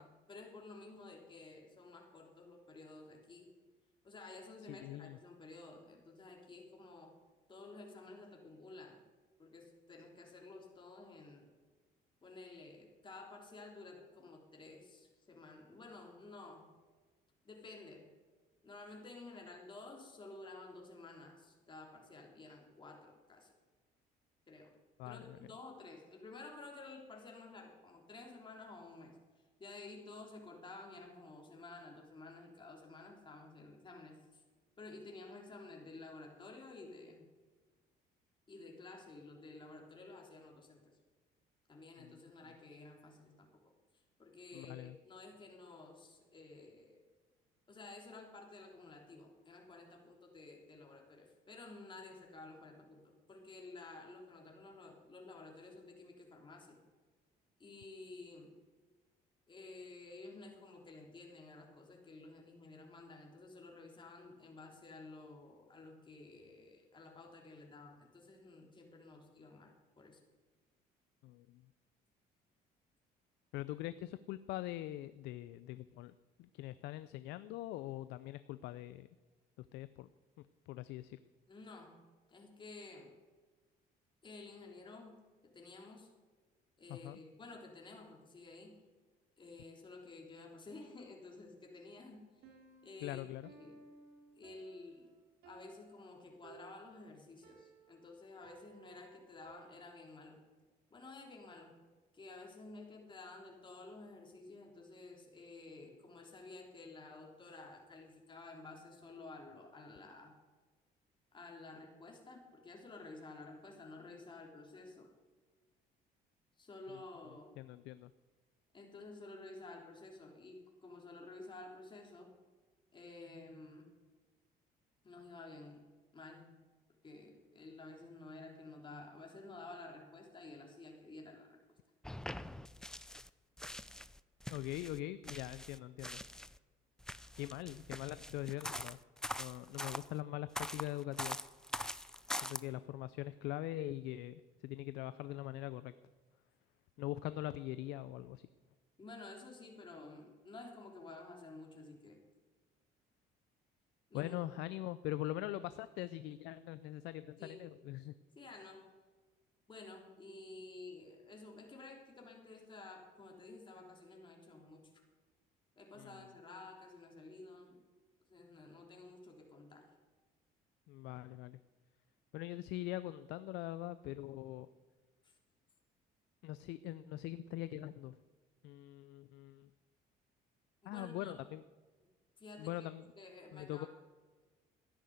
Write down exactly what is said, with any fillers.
pero es por lo mismo de que son más cortos los periodos aquí. O sea, allá son semestres, aquí Sí, son periodos. Entonces aquí es como todos los exámenes se te acumulan, porque es- tenés que hacerlos todos en, ponele, cada parcial dura como tres semanas. Bueno, no, depende. Normalmente en general dos solo duraban dos semanas cada parcial y eran cuatro casi, creo. Creo vale, que vale. dos o tres. El primero creo que era el parcial más largo, como tres semanas o un mes. Ya de ahí todos se cortaban y eran como dos semanas, dos semanas y cada dos semanas estábamos haciendo exámenes. Pero y teníamos exámenes del laboratorio y de, y de clase, y los del laboratorio los hacían los docentes también, entonces no era que eran fáciles tampoco. Vale, Porque no es que nos... eh, o sea, eso era parte del acumulativo, eran cuarenta puntos de, de laboratorio, pero nadie sacaba los cuarenta puntos, porque la, los que anotaron los, los laboratorios son de química y farmacia. Y eh, ellos no es como que le entienden a las cosas que los ingenieros mandan, entonces solo revisaban en base a lo, a lo que, a la pauta que les daban, entonces mm, siempre nos iban mal por eso. mm. ¿Pero tú crees que eso es culpa de, de, de con- quienes están enseñando o también es culpa de, de ustedes, por, por así decir? No, es que el ingeniero que teníamos, Ajá. eh, bueno, que tenemos, porque sigue ahí, eh, solo que yo ya pasé, entonces, que tenía, Claro, claro. eh, él a veces como que cuadraba los ejercicios, entonces a veces no era que te daban, era bien malo. Bueno, es bien malo, que a veces no es que te daban de todos los ejercicios, entonces eh, como él sabía que la doctora calificaba en base solo a, lo- a la a la respuesta, porque ya solo revisaba la respuesta, no revisaba el proceso. Mm, Entiendo, Solo, entiendo. entonces solo revisaba el proceso y como solo revisaba el proceso, em, nos iba bien mal, porque él a veces no era que nos daba, a veces nos daba la respuesta y él hacía que diera la respuesta. Ok, ok, ya, entiendo, entiendo. Qué mal, qué mala situación. No, no, no me gustan las malas prácticas educativas. Siento que la formación es clave y que se tiene que trabajar de la manera correcta. No buscando la pillería o algo así. Bueno, eso sí, pero no es como que podamos hacer mucho, así que... Bueno, ánimo, pero por lo menos lo pasaste, así que ya no es necesario pensar en eso. Sí, sí, ah, no. Bueno, y eso, es que prácticamente esta, como te dije, estas vacaciones no he hecho mucho. He pasado Mm, encerrada, casi no he salido, entonces no, no tengo mucho que contar. Vale, vale. Bueno, yo te seguiría contando la verdad, pero no sé, eh, no sé qué me estaría quedando. Mm, mm. Ah, Bueno, bueno, no, también, fíjate bueno, que también eh, me me acaba, tocó.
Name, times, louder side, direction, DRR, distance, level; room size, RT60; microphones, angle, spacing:
voice 1, 0.0-3.5 4.0-7.2 7.5-9.0 9.4-11.5 12.2-16.7 17.4-18.1 18.6-23.5 24.5-24.7 25.1-29.2 29.6-34.4 34.8-37.3 38.5-40.8 41.7-43.7 44.2-47.1 47.7-56.8 57.6-58.5 59.5-70.2 81.5-82.0 82.3-83.1 84.2-86.1 86.8-88.8 89.4-92.5 92.8-93.2 93.6-93.8 94.4-95.1 95.4-100.4 100.9-101.8 102.1-110.4 111.3-115.1 116.6-117.5 118.7-122.3 122.9-123.9 125.0-125.8 126.1-126.6 127.0-131.6 133.0-133.1 149.0-152.2 154.1-154.3 157.4-157.6 158.3-158.9 159.7-164.9 165.8-167.8 168.3-170.0 175.2-175.4 180.8-181.3 182.4-182.9 183.2-183.9, left 3 dB, 30° left, 1 dB, 3.6 m, -53 dB
voice 2, 4.7-5.2 25.0-25.4 42.0-42.2 44.5-45.0 71.2-71.6 73.5-76.1 76.4-79.1 79.6-80.1 80.4-81.2 86.9-87.2 93.0-93.5 117.6-118.1 134.5-136.2 137.4-139.0 139.4-141.4 142.4-145.9 147.0-148.5 154.1-158.1 166.0-166.1 170.9-171.6 172.3-174.7 176.4-178.2 178.6-179.7 180.9-181.6 182.6-183.0 183.5-183.9, left 15 dB, 85° left, 14 dB, 0.5 m, -42 dB
Piano, 92.4-100.3, right 4 dB, 75° right, 2.7 m, -61 dB
sound 1, 132.0-133.3 133.6-136.6 137.0-140.1 140.6-142.6, left 1 dB, 5° left, 0.5 m, -44 dB
14.0 x 10.5 x 8.0 m, 1.3 s
cardioid pair, 110°, 17 cm